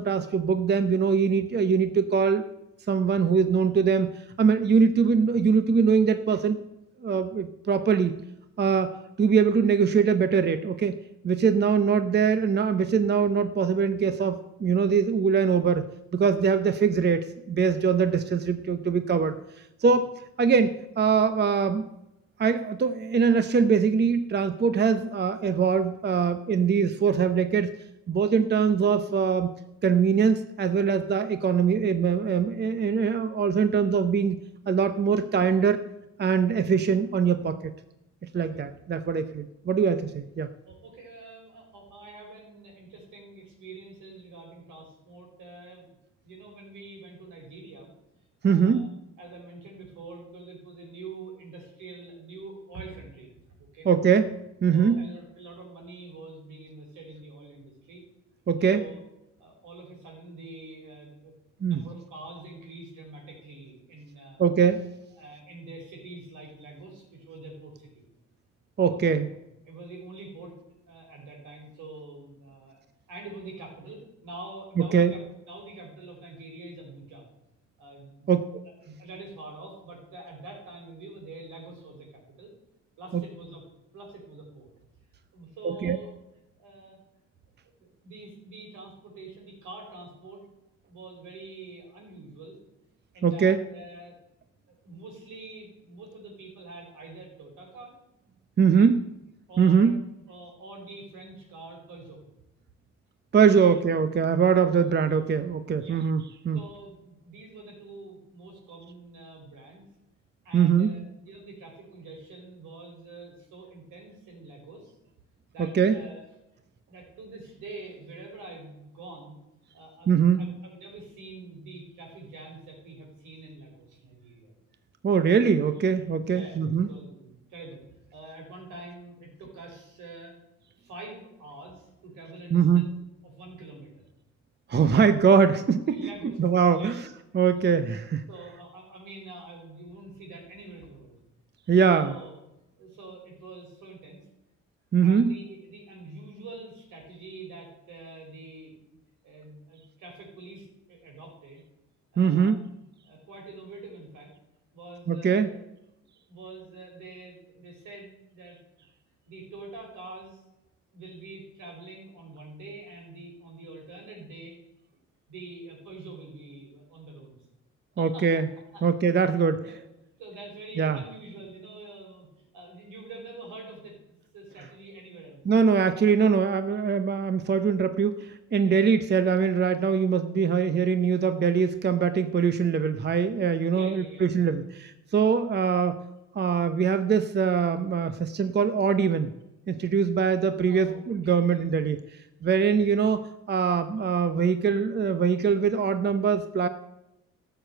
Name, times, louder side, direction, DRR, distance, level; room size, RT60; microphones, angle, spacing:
voice 1, 0.0-2.4 2.9-4.1 4.4-6.6 7.0-8.2 8.6-8.9 9.2-15.9 16.1-19.4 19.8-20.1 20.4-21.9 22.4-27.7 28.1-29.5 29.8-34.4 34.7-35.9 36.2-37.7 38.3-40.5 48.4-48.9 53.9-55.0 58.5-58.8 61.6-61.9 64.4-64.9 68.8-69.3 74.8-75.1 78.3-78.6 83.1-83.2 85.6-86.0 93.2-93.6 98.6-99.0 99.6-100.0 103.3-106.6 110.5-111.0 115.6-116.0 120.1-120.5 125.0-126.9 132.5-133.0 134.7-136.1 136.4-136.9 137.3-138.2 141.7-142.1 144.9-145.3 152.2-152.7 155.1-155.5 168.0-168.5 168.8-169.6 170.8-171.0 175.5-186.1 186.3-189.3 189.7-192.0 192.4-196.7, right 6 dB, 35° right, 11 dB, 0.8 m, -23 dB
voice 2, 38.3-38.6 40.6-45.9 46.2-47.9 48.4-48.9 49.2-53.3 53.6-53.9 54.7-58.0 58.6-59.0 59.4-64.5 65.2-68.0 68.9-69.3 69.6-70.5 70.9-72.8 73.1-77.2 77.8-78.3 78.8-82.5 83.0-83.6 83.9-84.7 85.3-86.1 86.5-87.0 87.8-90.4 90.9-92.6 93.1-94.2 94.5-98.0 98.7-98.9 99.5-99.9 100.3-102.2 103.4-103.7 104.7-104.8 105.8-106.0 106.5-109.9 110.4-114.9 115.5-116.2 116.9-119.4 119.7-120.1 120.4-124.5 125.3-125.4 126.3-127.8 128.1-130.3 130.8-132.9 133.2-134.0 135.9-136.4 136.7-137.0 138.3-141.2 141.7-142.3 142.8-144.2 145.0-148.7 149.2-151.6 152.1-152.6 153.0-154.3 154.7-155.6 156.3-158.6 159.2-160.4 160.9-164.5 165.3-167.4 168.0-168.4 168.7-168.8 169.1-169.3 169.6-169.8 170.2-174.0 174.3-175.4 178.6-178.9 183.7-184.6 190.6-191.6 192.8-193.0, right 3 dB, 85° right, 0 dB, 4.9 m, -45 dB
13.0 x 6.9 x 7.8 m, 0.88 s
cardioid pair, 90°, 30 cm